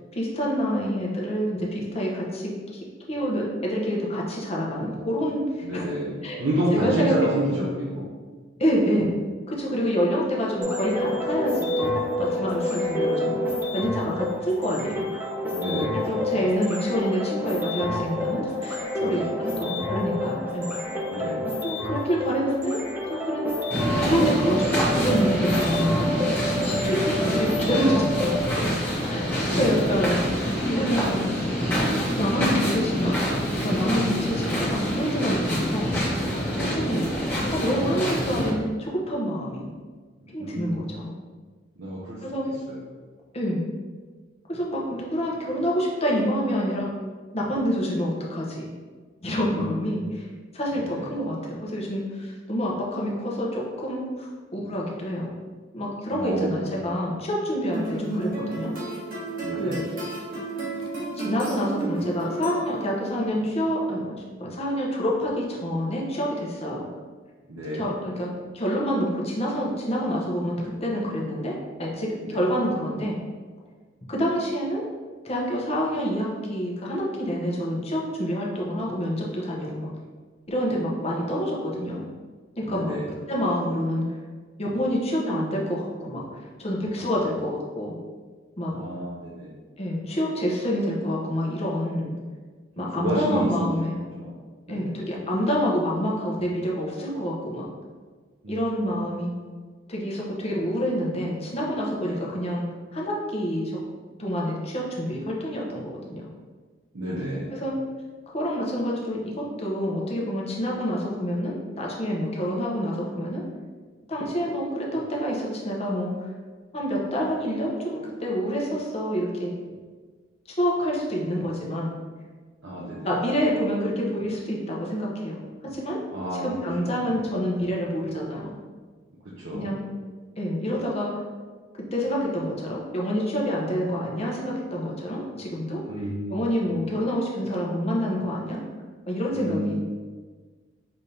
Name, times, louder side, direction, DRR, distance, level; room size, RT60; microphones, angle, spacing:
voice 1, 0.1-5.9 6.2-6.5 6.7-7.1 8.6-9.1 9.5-11.9 12.2-13.4 13.7-15.1 15.9-19.3 19.6-20.7 21.6-22.8 23.1-23.5 24.0-26.2 26.5-28.7 29.1-30.2 30.7-31.5 32.1-33.2 33.6-35.9 36.7-39.7 40.3-41.1 42.2-42.5 43.3-43.6 44.5-46.9 47.3-48.7 49.2-50.3 50.5-55.3 55.7-58.7 59.6-59.8 61.1-66.9 67.8-73.2 74.1-74.8 75.2-79.9 80.5-82.0 82.6-82.9 83.3-84.0 84.6-86.2 86.6-87.9 88.6-88.8 89.8-92.1 92.8-94.0 94.7-97.7 98.5-99.3 99.9-102.6 102.9-103.8 104.2-106.3 107.5-107.7 108.3-113.4 114.1-116.3 116.7-119.5 120.6-121.9 123.0-126.0 126.4-128.6 129.5-129.8 130.4-131.2 131.9-135.8 136.3-138.6 139.1-139.8, equal, 35° left, -3 dB, 0.9 m, -27 dB
voice 2, 5.6-8.1 15.5-16.4 19.2-19.7 21.1-21.5 27.1-27.3 29.4-29.9 33.9-34.5 36.5-37.1 40.4-40.8 41.8-42.2 42.7-42.8 49.4-50.0 50.7-51.1 56.1-56.7 59.4-59.9 67.5-67.9 72.3-72.4 82.7-83.1 87.0-87.1 88.7-89.5 92.8-93.7 94.2-94.4 94.7-95.0 98.4-98.7 102.0-102.4 106.9-107.6 122.6-123.1 126.1-127.1 129.4-129.7 135.8-136.4 139.3-139.8, right 1 dB, 75° right, -7 dB, 0.8 m, -30 dB
sound 1, 10.6-28.4, left 1 dB, 10° right, 0.7 m, -29 dB
sound 2, 23.7-38.5, equal, 10° left, 1.1 m, -26 dB
sound 3, 57.7-63.1, right 2 dB, 50° right, 1.3 m, -32 dB
5.5 x 3.4 x 2.8 m, 1.5 s
head